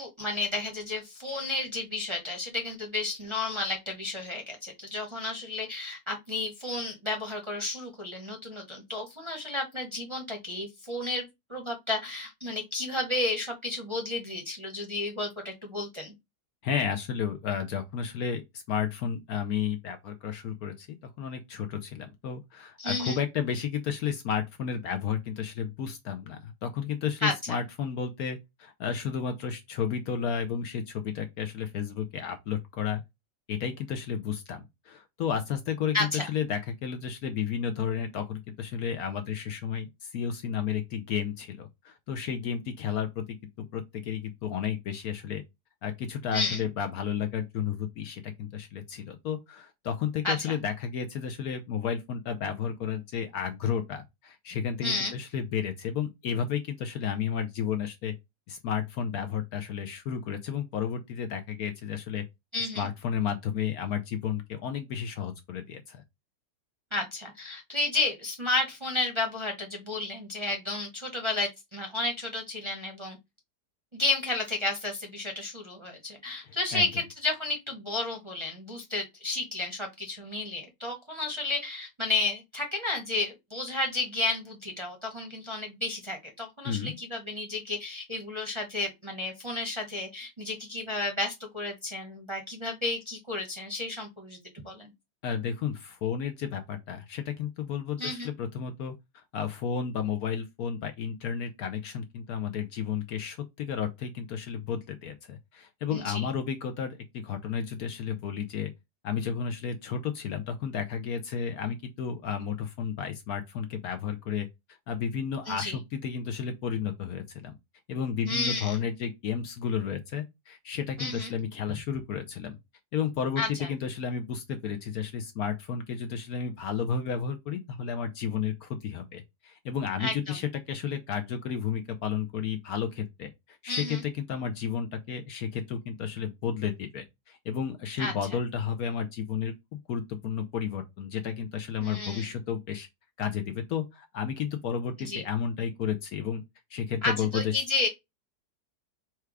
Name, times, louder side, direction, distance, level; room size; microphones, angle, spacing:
voice 1, 0.0-11.2 11.5-16.1 22.8-23.2 27.2-27.6 35.9-36.3 46.3-46.6 50.2-50.5 54.8-55.1 62.5-62.9 66.9-73.2 73.9-94.4 94.6-94.9 98.0-98.3 105.9-106.3 115.5-115.8 118.2-118.7 121.0-121.3 123.4-123.7 130.0-130.3 133.7-134.0 138.0-138.1 141.8-142.3 145.0-145.2 147.0-147.9, left 2 dB, 20° right, 0.8 m, -32 dB
voice 2, 16.6-20.9 21.2-33.0 33.5-34.6 34.9-43.2 43.6-45.4 45.8-58.1 58.5-62.2 62.8-66.0 76.5-76.8 86.6-87.0 95.2-98.9 99.3-108.7 109.0-114.5 114.9-117.5 117.9-122.6 122.9-142.9 143.2-146.4 146.7-147.5, left 7 dB, 70° left, 1.0 m, -32 dB
4.4 x 2.3 x 4.7 m
omnidirectional pair, 1.8 m